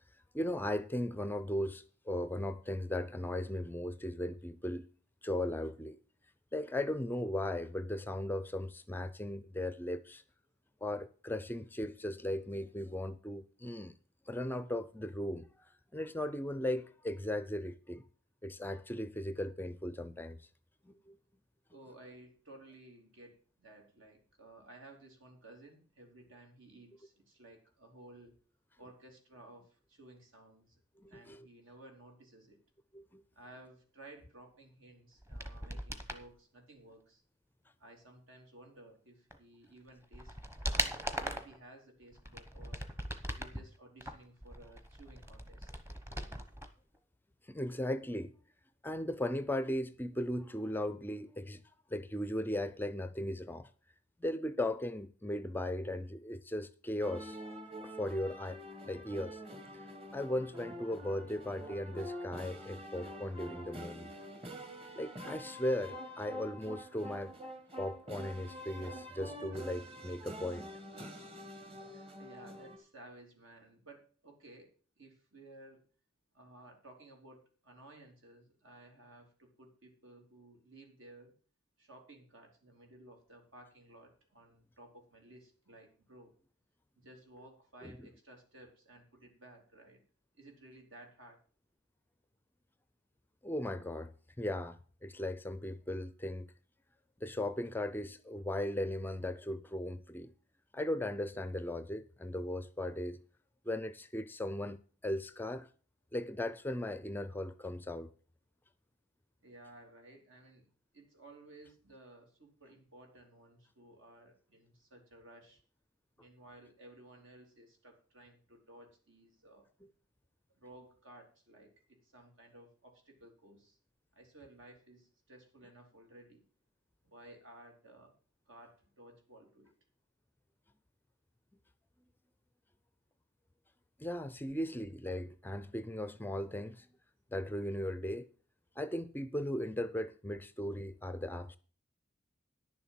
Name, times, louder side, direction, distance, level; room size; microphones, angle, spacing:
voice 1, 0.3-4.9 5.2-6.0 6.5-10.2 10.8-13.9 14.3-15.7 15.9-18.0 18.4-20.4 20.9-21.2 31.0-31.5 32.9-33.2 47.5-48.3 48.8-51.6 51.9-53.7 54.2-57.4 57.8-58.6 58.9-59.4 60.1-64.1 65.0-67.4 67.8-70.7 87.8-88.0 93.4-94.1 94.4-96.5 97.2-100.3 100.7-103.2 103.7-104.8 105.0-105.7 106.1-108.1 134.0-136.9 137.3-138.3 138.8-141.6, left 1 dB, 10° left, 0.5 m, -37 dB
voice 2, 21.7-28.4 28.8-30.8 31.1-32.6 33.3-37.2 37.8-40.4 40.9-42.8 43.3-45.7 71.7-74.7 75.0-75.8 76.3-81.3 81.8-86.3 87.0-90.0 90.4-91.4 109.4-110.7 110.9-115.6 116.2-119.6 120.5-123.8 124.1-126.5 127.0-128.1 128.5-129.7, right 1 dB, 75° right, 3.5 m, -56 dB
sound 1, 35.2-36.3 39.3-39.4 39.9-41.6 42.1-43.6 44.0-46.7 46.9-47.0, right 1 dB, 10° right, 1.0 m, -39 dB
sound 2, 57.0-72.8, equal, 30° right, 1.7 m, -47 dB
11.0 x 7.0 x 7.5 m
head